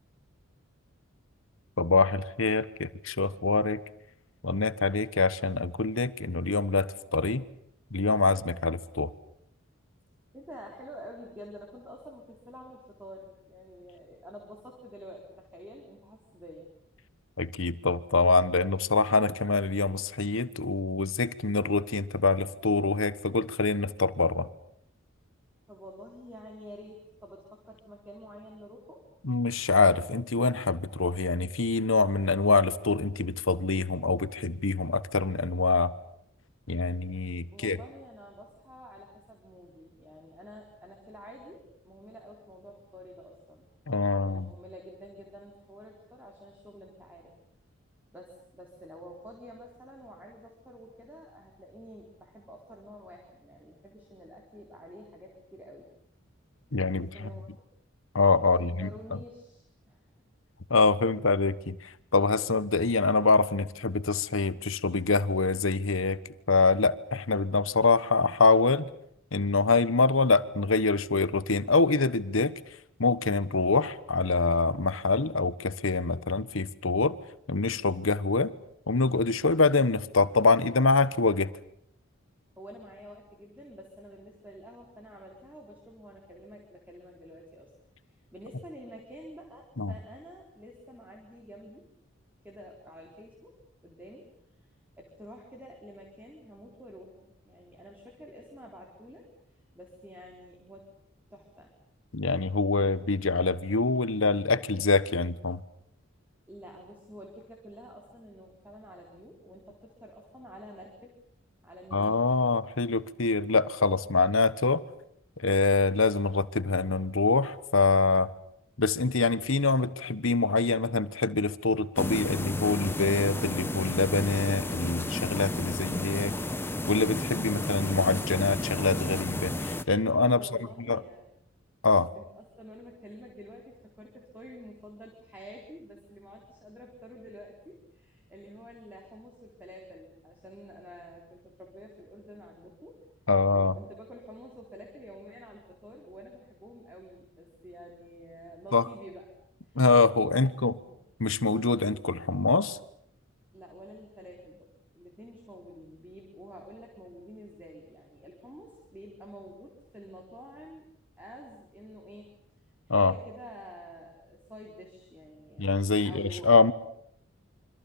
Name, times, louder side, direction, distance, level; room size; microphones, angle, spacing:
voice 1, 1.8-3.8 4.4-7.4 7.9-9.1 17.4-24.5 29.2-35.9 36.7-37.8 43.9-44.5 56.7-57.3 58.1-58.9 60.7-61.8 62.1-66.2 66.5-68.9 69.3-72.5 73.0-77.2 77.5-78.5 78.9-81.5 89.8-89.9 102.1-105.6 111.9-114.8 115.4-118.3 118.8-126.3 126.8-130.5 130.9-131.0 131.8-132.1 143.3-143.7 148.7-148.8 149.7-150.7 151.2-152.8 162.9-163.1 165.6-166.7, left 3 dB, 80° left, 1.3 m, -25 dB
voice 2, 10.3-16.7 25.7-29.0 37.5-43.7 44.2-47.3 48.1-55.9 56.8-57.5 58.4-60.0 82.6-87.7 88.0-91.8 92.4-93.6 93.8-94.3 95.0-99.2 99.7-100.8 101.3-101.7 106.5-111.1 111.6-112.2 130.4-131.3 132.1-143.0 143.5-149.3 149.6-149.8 150.2-150.5 150.8-151.0 153.5-160.8 161.2-162.3 162.9-166.5, equal, 10° right, 4.2 m, -49 dB
sound 1, 122.0-129.8, left 1 dB, 10° left, 1.0 m, -32 dB
27.0 x 25.0 x 7.1 m
head